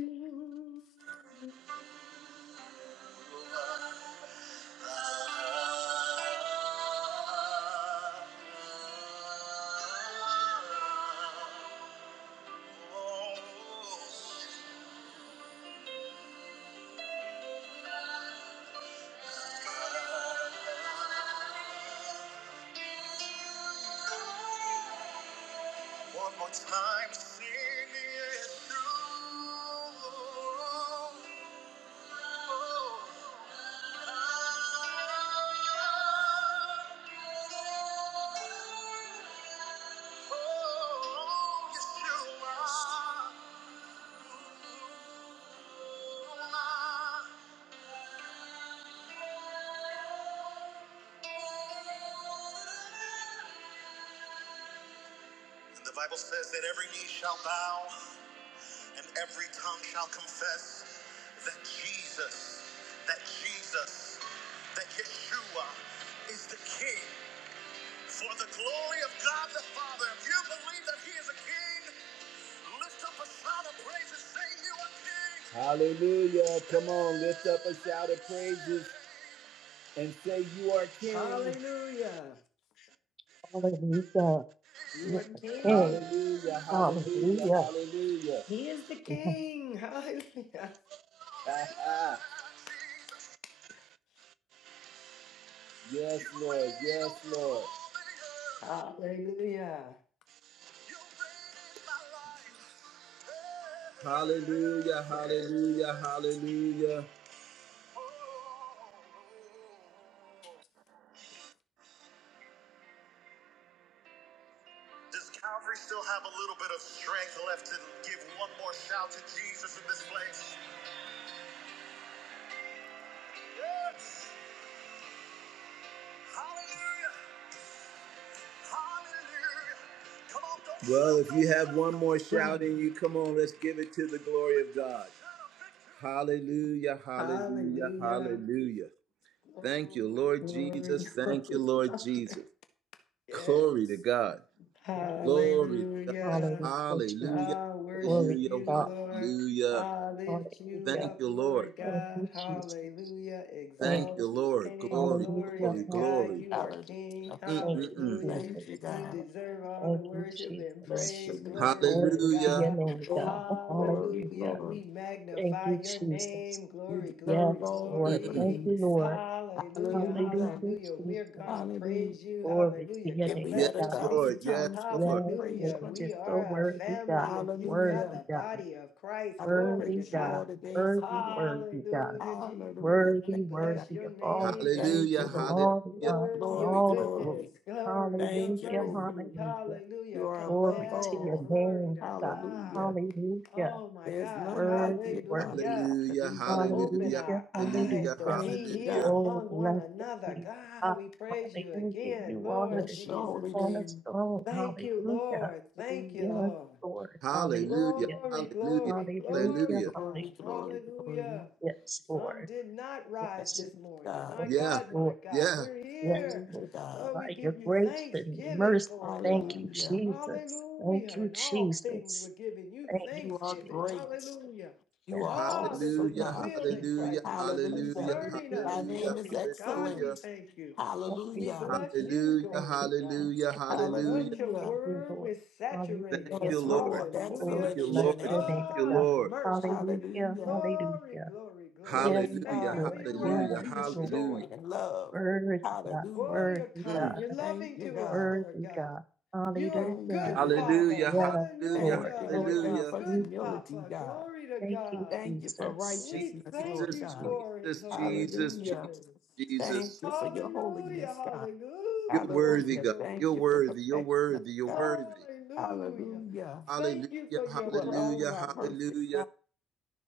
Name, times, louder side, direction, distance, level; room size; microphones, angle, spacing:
voice 1, 0.0-1.5 81.1-82.4 82.8-82.9 84.9-86.0 88.5-90.7 92.7-92.8 93.4-93.8 98.6-100.0 105.1-105.5 132.3-132.6 137.2-138.4 139.4-141.6 141.9-142.0 142.3-142.4 143.3-143.7 144.8-146.7 147.2-149.3 149.7-158.4 158.8-162.7 163.2-174.3 174.7-180.4 181.0-185.0 186.0-192.8 193.5-195.9 196.5-203.5 204.4-206.8 207.6-211.5 212.1-216.4 216.9-219.6 220.0-224.7 225.3-230.8 231.3-233.3 234.0-237.7 238.2-240.0 240.4-244.4 246.1-248.9 249.5-252.7 253.0-255.2 256.0-259.0 260.0-263.6 264.7-266.2 266.8-268.7, left 9 dB, 85° left, 1.6 m, -39 dB
voice 2, 1.1-81.5 84.9-85.1 85.5-88.5 91.2-93.4 94.7-98.7 100.6-110.6 111.1-111.5 112.4-112.5 112.9-113.0 114.1-114.4 114.7-138.9 139.6-142.3 143.3-144.4 145.2-145.9 146.6-147.5 148.0-148.9 149.1-149.8 150.9-151.7 153.8-155.3 155.6-156.4 157.5-158.2 161.6-162.7 168.0-168.5 173.5-173.7 174.0-174.7 175.1-175.2 184.4-185.7 186.0-186.1 195.5-197.2 197.6-199.1 207.2-208.1 208.3-208.8 209.3-209.9 214.4-214.8 215.3-215.7 225.4-228.1 228.5-229.1 229.4-230.2 231.7-234.3 236.5-237.0 237.8-238.1 238.8-239.3 241.8-244.4 246.8-247.1 250.4-251.3 251.6-252.0 252.3-252.9 256.1-256.2 256.8-257.0 257.6-258.5 259.4-259.8 262.3-262.9 263.2-265.1 266.7-267.1 267.5-269.2, right 12 dB, 85° right, 0.6 m, -34 dB
voice 3, 83.5-84.4 85.0-85.2 85.6-85.9 86.7-87.7 89.1-89.4 146.2-147.4 148.0-148.4 148.7-148.9 150.3-150.4 150.9-151.1 151.8-152.6 153.8-154.0 154.9-156.0 157.6-157.8 158.2-158.6 159.8-160.6 161.0-161.1 161.8-163.3 163.7-164.6 165.3-166.3 167.3-167.5 167.8-169.2 169.9-171.2 172.4-173.5 173.8-173.9 174.9-177.3 177.7-178.0 178.3-178.4 179.4-180.4 180.7-182.2 182.8-184.5 184.9-186.3 186.6-187.4 187.9-189.8 190.5-190.7 191.1-192.4 192.7-193.8 194.5-195.5 196.5-198.5 199.0-199.8 200.3-200.5 200.8-201.0 201.5-203.0 203.5-205.5 206.2-206.5 206.8-207.7 208.1-208.2 208.8-209.8 210.1-210.2 211.6-212.5 213.5-213.6 214.4-214.5 214.9-215.1 216.0-216.2 216.5-216.6 217.1-218.9 219.2-220.4 220.8-222.2 222.9-223.1 223.4-223.5 225.1-225.3 226.1-226.5 228.0-228.3 228.7-229.4 231.1-231.8 232.5-232.9 234.9-235.3 235.7-236.5 237.4-238.6 238.9-239.0 239.4-241.3 242.0-242.4 242.7-243.6 243.9-244.1 245.1-245.6 245.9-247.2 248.1-249.0 249.3-250.5 251.1-251.5 251.8-252.8 253.1-253.6 254.6-255.7 257.2-257.3, right 3 dB, 20° right, 0.9 m, -32 dB
voice 4, 156.5-156.8 157.2-157.4 158.3-159.2 160.9-161.7 163.0-164.8 166.9-168.7 169.8-170.6 171.5-172.2 173.3-174.8 175.0-176.0 177.2-178.2 179.4-181.3 182.2-183.1 183.6-183.8 184.8-185.7 186.3-187.5 188.2-189.1 190.1-191.5 192.0-193.0 194.1-195.5 196.2-196.7 198.3-199.2 202.7-204.0 205.9-206.4 208.0-208.1 210.0-210.8 211.1-211.4 213.6-213.7 214.0-214.4 216.1-217.1 219.0-220.0 223.1-224.3 225.1-225.7 226.0-226.5 227.2-228.2 228.6-230.1 230.8-231.7 233.7-234.7 236.3-238.6 239.6-240.6 241.9-245.1 245.6-246.5 247.4-248.3 249.7-250.7 251.7-254.2 255.1-257.3 257.9-259.0 259.6-261.1 261.3-261.5 262.1-263.6 263.9-264.4 264.7-264.9 265.6-266.7 267.7-268.8 269.1-269.2, left 9 dB, 70° left, 0.7 m, -38 dB
13.0 x 6.5 x 4.4 m
cardioid pair, 105°, 0 cm